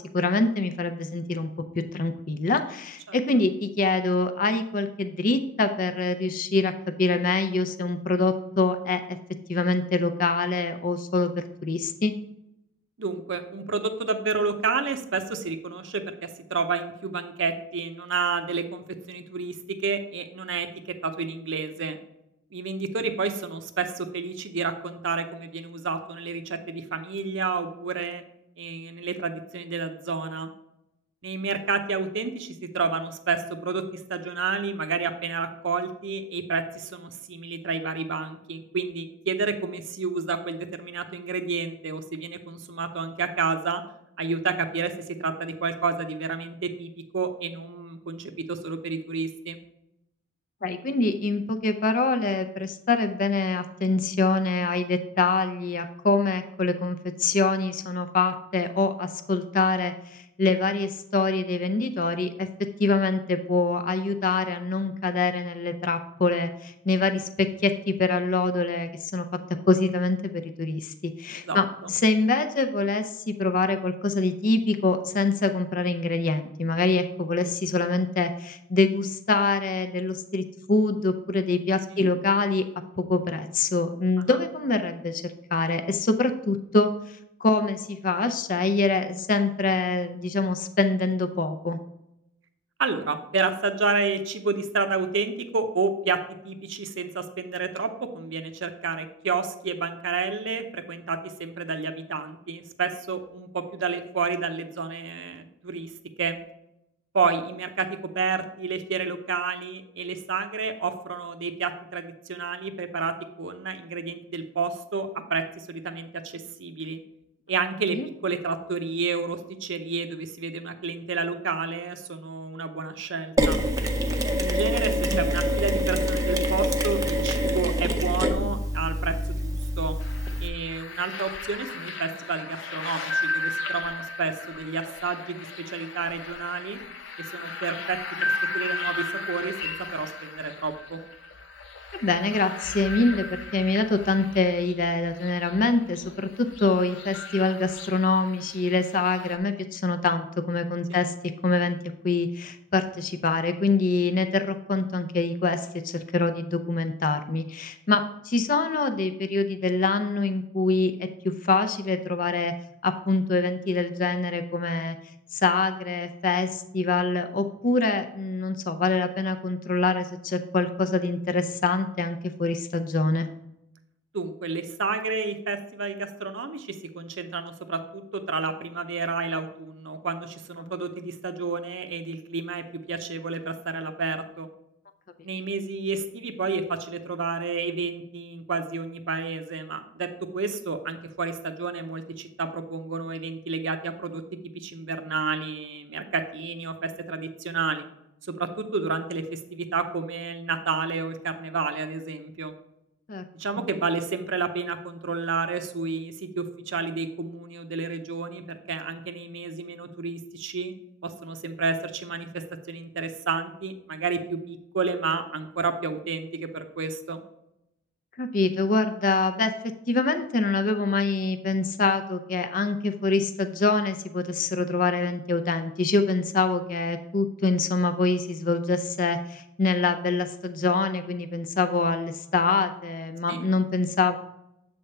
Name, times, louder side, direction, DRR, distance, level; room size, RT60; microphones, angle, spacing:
voice 1, 0.0-1.5 1.9-6.7 7.0-9.2 9.5-12.1 50.6-62.5 62.8-69.2 69.7-82.6 83.0-85.2 85.5-86.9 87.4-91.8 117.9-118.1 125.1-125.2 142.0-151.1 151.4-151.8 152.0-161.1 161.4-162.5 162.8-165.0 165.3-173.3 203.1-203.2 203.6-203.7 218.2-219.5 219.9-234.2, left 3 dB, 45° left, 9 dB, 0.5 m, -25 dB
voice 2, 13.0-20.7 21.0-22.0 22.5-28.2 28.6-30.5 31.2-33.8 34.1-43.8 44.2-44.9 45.2-49.6 71.3-71.6 82.0-82.1 84.2-84.4 92.8-96.2 96.4-97.9 98.1-105.9 106.2-106.4 107.1-107.9 108.1-117.0 117.5-118.0 118.2-123.6 124.3-130.0 130.4-136.8 137.3-141.0 150.9-151.0 174.1-184.5 185.2-190.1 190.3-194.2 194.5-197.8 198.4-202.5 203.4-210.7 211.0-217.2 233.3-233.5, right 4 dB, 80° right, 9 dB, 0.7 m, -30 dB
Mechanisms, 123.4-130.5, equal, 20° right, 0.6 m, -26 dB
sound 1, 130.0-149.4, left 3 dB, 80° left, 0.7 m, -35 dB
7.7 x 3.5 x 5.4 m, 0.81 s
head